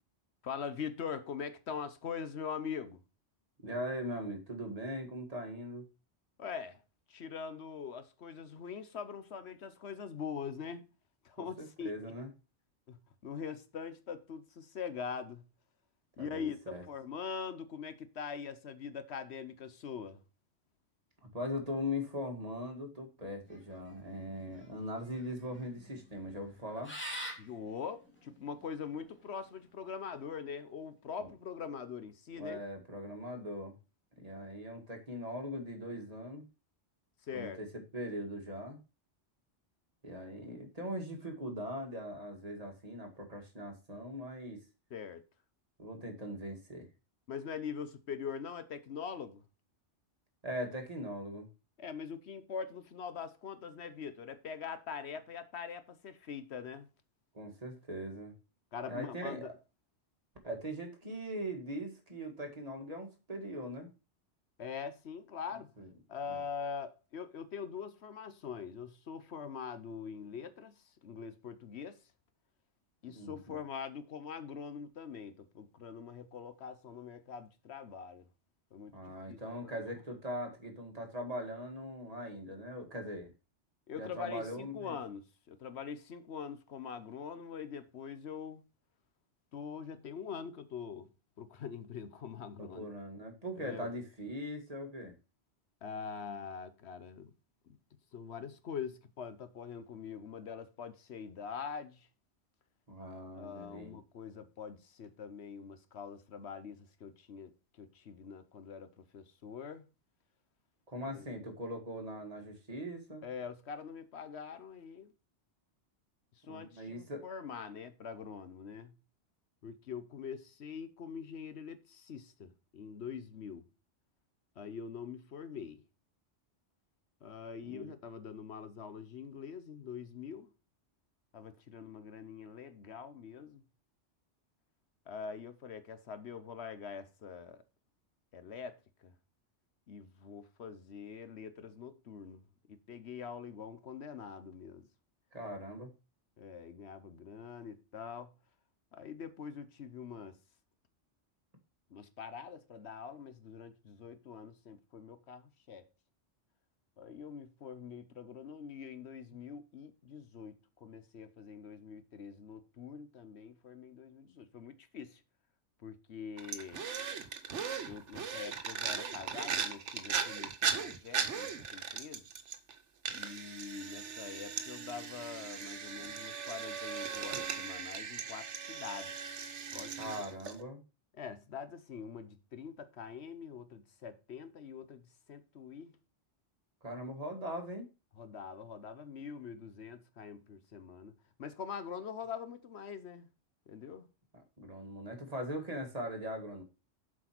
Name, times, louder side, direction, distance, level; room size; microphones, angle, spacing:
voice 1, 0.4-3.0 6.4-6.8 7.1-10.9 11.2-11.9 12.9-15.4 16.2-20.2 27.4-32.6 37.2-37.6 44.9-45.2 47.3-49.4 51.8-56.9 58.7-59.5 64.6-65.7 66.1-72.0 73.0-78.3 78.7-78.9 79.3-79.8 83.9-88.6 89.5-91.1 91.4-92.9 93.6-93.9 95.8-97.3 97.7-97.8 98.1-102.1 103.3-107.5 107.8-109.9 111.1-111.3 113.2-115.1 116.5-118.9 119.6-123.7 124.6-125.8 127.2-130.5 131.3-133.6 135.1-137.6 138.3-139.1 139.9-142.4 142.7-144.9 146.4-148.3 148.9-150.4 151.9-155.9 157.0-165.2 165.8-166.9 167.9-172.3 173.1-179.2 179.7-180.1 181.2-186.0 188.2-191.1 191.4-193.3 193.7-194.1, left 6 dB, 70° left, 1.1 m, -43 dB
voice 2, 3.6-5.9 11.4-12.3 16.2-16.8 21.2-26.9 31.2-31.3 32.3-33.8 34.2-36.4 37.3-38.8 40.0-44.6 45.8-46.9 50.4-51.5 57.3-58.3 58.9-59.5 60.4-63.9 65.8-65.9 66.3-66.4 73.1-73.6 78.9-83.3 83.9-85.0 92.6-95.1 102.9-104.0 110.9-113.3 116.5-117.2 127.7-127.9 145.3-145.9 180.0-180.8 186.8-187.9 194.3-196.6, equal, 35° right, 2.0 m, -40 dB
sound 1, 23.5-29.3, equal, 10° left, 2.4 m, -46 dB
sound 2, 166.4-172.7 173.0-180.6, right 6 dB, 85° right, 1.3 m, -38 dB
7.7 x 5.1 x 5.8 m
omnidirectional pair, 1.2 m